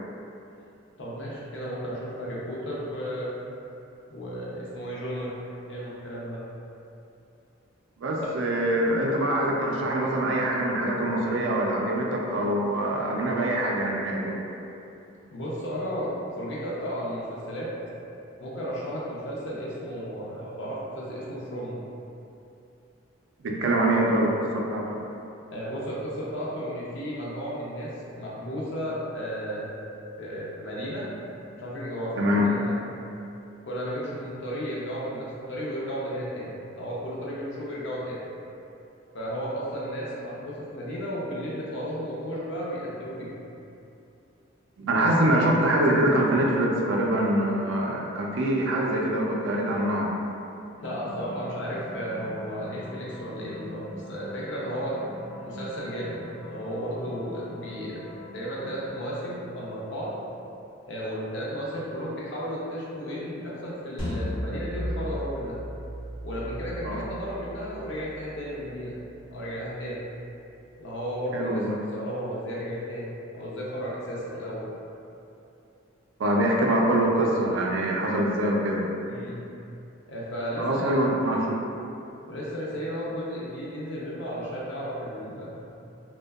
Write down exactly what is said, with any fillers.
طب ماشي كده، ممكن اشوف هاري بوتر و... واسمه ايه جون ويك والكلام ده. بس آه، انت بقى عايزك ترشح لي مثلا اي حاجه من الحاجات المصريه ولا عجبتك او آه، اجنبي، اي حاجه يعني حلوه. بص انا فرجيت اكتر على المسلسلات. ممكن ارشح لك مسلسل اسمه، لو تعرفه مسلسل اسمه فروم. بيتكلم عن ايه طيب القصه بتاعته؟ بص القصة بتاعته ان في مجموعة من الناس محبوسة آه، في في مدينة، مش عارف هو في تمام. لندن. كل ما بيمشوا من طريق يرجعوا من نفس الطريق ويرجعوا مدينة تاني، هو كل طريق بيمشوا بيرجعوا تاني. فهو اصلا الناس محبوسة في مدينة، وبالليل بيطلع لهم وحوش بقى بيقتلوا فيهم. انا حاسس ان شفت حاجه زي كده، كان في نتفليكس غالبا، آه، كان في حاجه زي كده كنت قريت عنها. لا الصراحة مش عارف آه، هو نتفليكس ولا ايه بالظبط، بس الفكرة ان هو مسلسل جامد. وهو برضو بي تقريبا تلات مواسم ولا أربعة. آه، والتلات مواسم كلهم بيحاولوا يكتشفوا ايه اللي بيحصل في ال- في المدينة دي، وبيحاولوا يهربوا منها. ولما كده كده الناس اه، تهرب منها ورجعت فيها تاني المدينة، رجع لها تاني. اللي هو برضو حلو الناس ده. مستغربة هو ازاي رجع تاني، او ازاي خرج اساسا الأول. فبيحكي بقى كل القصه يعني حصل ازاي وكده. امم خلاص فلسه حلو، هشوف. ولسه مستنيين اهو الجزء الجديد ينزل منه علشان نعرف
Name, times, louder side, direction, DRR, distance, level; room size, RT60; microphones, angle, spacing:
voice 1, 1.0-3.3 4.1-5.3 5.7-6.4 8.2-8.4 15.3-17.7 18.4-21.8 25.5-29.7 30.2-31.1 31.5-32.8 33.6-38.2 39.1-43.4 50.8-54.9 55.4-58.1 58.3-60.1 60.9-65.6 66.2-69.0 69.3-70.0 70.8-74.7 79.1-79.4 80.1-81.0 82.3-85.6, equal, 60° left, -7 dB, 0.5 m, -34 dB
voice 2, 8.0-14.4 23.4-24.8 32.2-32.4 44.8-50.1 66.8-67.0 71.3-71.8 76.2-78.9 80.6-81.4, right 1 dB, 65° right, -1 dB, 0.3 m, -24 dB
Ambient Piano Drone, 50.7-58.9, left 1 dB, 10° left, 0.4 m, -42 dB
sound 1, 64.0-69.1, equal, 80° left, 1.0 m, -35 dB
2.6 x 2.1 x 2.2 m, 2.7 s
head